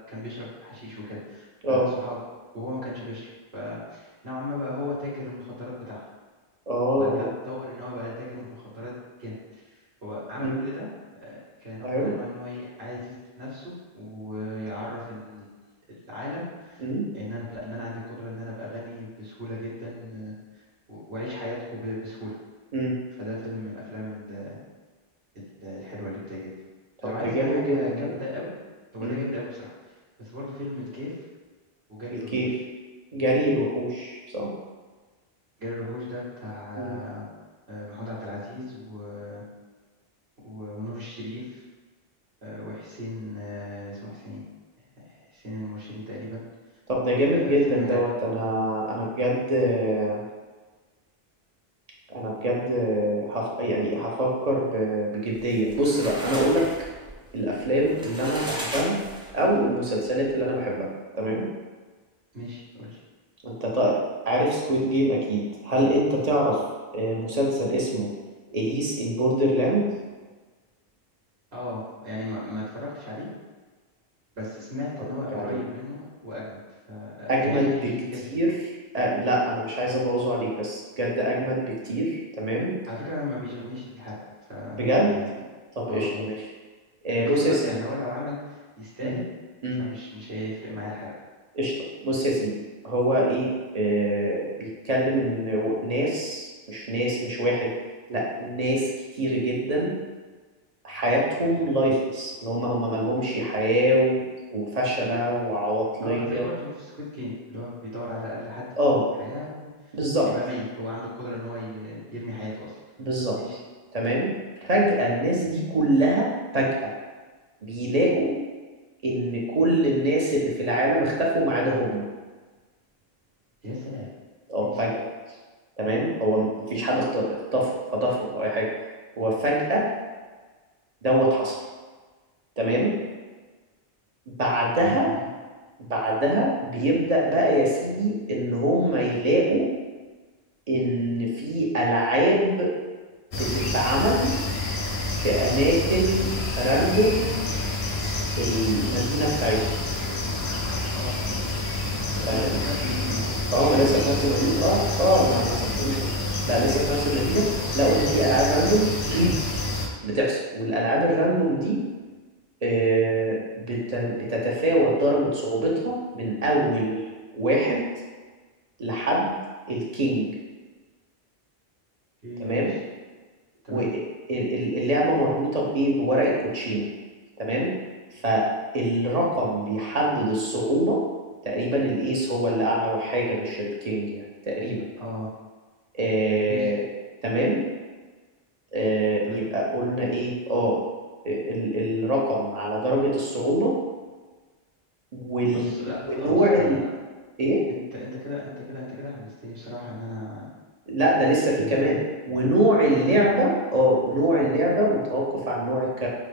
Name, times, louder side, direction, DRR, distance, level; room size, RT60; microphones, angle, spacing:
voice 1, 0.1-2.2 2.5-3.3 3.5-6.0 6.9-8.9 9.2-9.4 9.6-10.9 11.2-15.5 16.1-16.8 17.1-20.6 20.9-22.4 23.2-24.6 25.3-26.5 27.0-28.5 28.9-31.2 31.9-32.6 35.6-37.3 37.7-39.4 40.4-41.6 42.4-44.4 45.0-46.4 47.3-48.0 62.3-63.0 71.5-73.3 74.3-76.6 76.9-78.3 82.9-84.2 84.5-84.8 85.1-85.3 85.9-86.3 87.3-89.2 89.8-91.1 106.0-108.6 109.1-112.8 113.3-113.6 123.6-124.1 124.6-124.8 134.8-135.2 150.9-151.5 152.1-154.5 172.2-172.8 173.6-173.9 185.0-185.3 186.5-186.7 189.3-189.4 195.5-196.9 197.7-200.5 201.5-201.8 202.9-203.2, left 1 dB, 85° right, -7 dB, 1.4 m, -35 dB
voice 2, 6.7-7.3 10.4-10.6 11.8-12.1 16.8-17.0 22.7-23.0 27.2-28.1 29.0-29.2 32.3-32.5 33.1-34.5 36.7-36.9 46.9-50.2 52.1-56.7 57.3-59.0 59.3-60.9 61.1-61.5 63.4-64.0 64.3-66.6 66.9-68.1 68.5-69.9 75.3-75.6 77.3-77.7 78.3-78.5 78.9-82.7 84.8-85.1 85.8-86.4 87.0-87.7 89.0-89.2 89.6-89.8 91.6-91.7 92.0-92.5 92.8-97.7 98.1-98.9 99.2-99.9 100.8-104.2 104.5-106.5 108.8-109.0 109.9-110.3 113.0-113.4 113.9-114.3 114.6-116.9 117.6-118.3 119.0-122.0 124.5-125.0 125.8-128.7 129.2-129.9 131.0-131.6 132.6-132.9 134.3-135.1 135.8-139.7 140.7-142.7 143.4-144.4 145.2-146.3 146.5-147.3 148.3-149.6 152.3-152.6 153.5-156.1 156.5-157.5 157.7-159.3 160.0-161.8 162.6-167.0 167.3-167.8 168.8-169.3 169.7-170.3 172.4-172.7 173.7-174.0 174.3-176.8 177.4-177.7 178.2-178.5 178.7-181.0 181.4-184.8 186.0-186.9 187.2-187.6 188.7-190.8 191.2-193.8 195.1-195.7 196.2-196.8 197.4-197.6 200.9-202.0 202.3-206.1, right 1 dB, 45° right, -3 dB, 0.8 m, -24 dB
sound 1, 55.4-59.6, equal, 5° right, 0.4 m, -36 dB
sound 2, 143.3-159.9, left 2 dB, 80° left, 1.0 m, -28 dB
5.8 x 2.1 x 3.3 m, 1.3 s
omnidirectional pair, 1.0 m